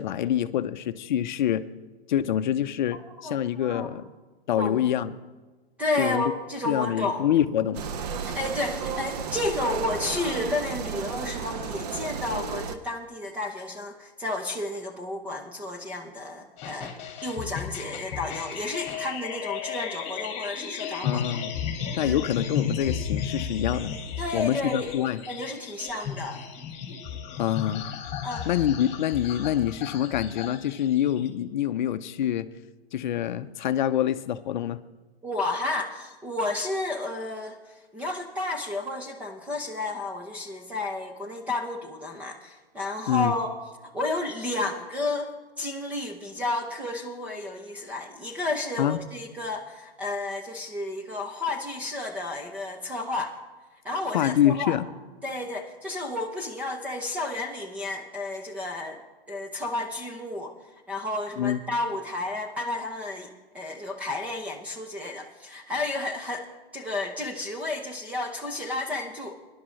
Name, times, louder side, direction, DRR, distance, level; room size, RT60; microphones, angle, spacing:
voice 1, 0.0-1.6 2.1-4.1 4.5-5.1 6.0-6.2 6.6-7.8 21.0-21.6 22.0-23.9 24.3-25.2 27.4-27.9 28.5-32.5 32.9-34.8 43.1-43.3 48.8-49.0 54.1-54.9 61.4-61.6, left 11 dB, 50° left, 12 dB, 0.6 m, -26 dB
voice 2, 3.2-3.9 4.6-4.9 5.8-7.3 8.2-16.9 17.2-21.3 22.0-22.2 24.2-24.9 25.3-26.4 28.2-28.5 35.2-37.6 37.9-43.5 43.8-53.4 53.8-54.8 55.2-59.0 59.3-60.5 60.9-66.5 66.7-69.4, left 2 dB, 5° right, 2 dB, 0.4 m, -32 dB
sound 1, 7.7-12.8, right 6 dB, 40° right, 0.8 m, -33 dB
sound 2, 16.6-31.3, left 7 dB, 20° left, 1.9 m, -34 dB
20.0 x 11.0 x 3.2 m, 1.2 s
hypercardioid pair, 135°, 31 cm